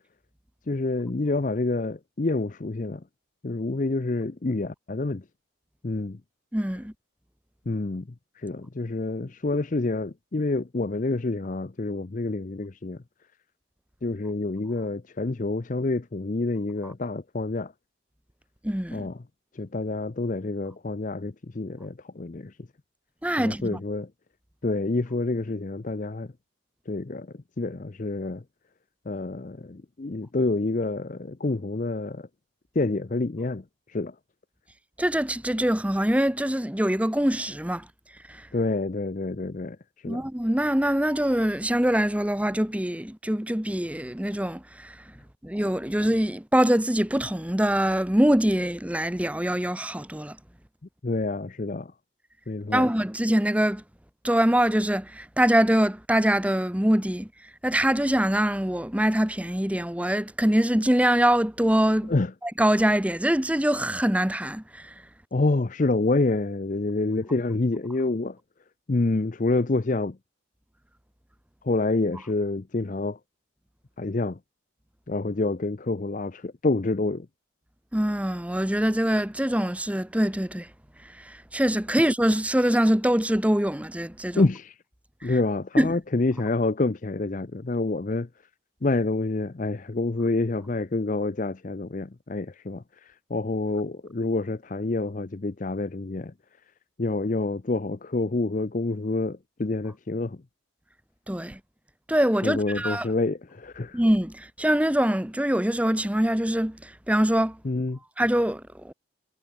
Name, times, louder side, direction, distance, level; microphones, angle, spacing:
voice 1, 0.7-3.0 3.4-5.2 5.8-6.2 7.7-8.1 8.4-13.0 14.0-17.7 18.9-19.2 19.5-22.6 23.4-24.1 24.6-26.3 26.9-28.4 29.1-32.3 32.7-34.1 38.5-40.2 51.0-51.9 52.5-52.9 62.1-62.3 65.3-68.4 68.9-70.2 71.6-73.2 74.0-74.4 75.1-77.3 84.4-84.8 85.2-88.3 88.8-96.3 97.0-100.4 102.4-104.0 107.6-108.0, left 2 dB, 40° left, 0.6 m, -27 dB
voice 2, 6.5-6.9 18.6-19.1 23.2-23.8 35.0-37.9 38.3-38.5 40.1-45.1 45.4-50.4 52.7-53.8 54.2-62.1 62.4-65.0 77.9-80.7 81.0-84.4 85.2-85.3 85.8-85.9 101.3-101.6 102.1-103.1 103.9-107.6 108.2-108.9, right 1 dB, 5° right, 0.9 m, -24 dB
head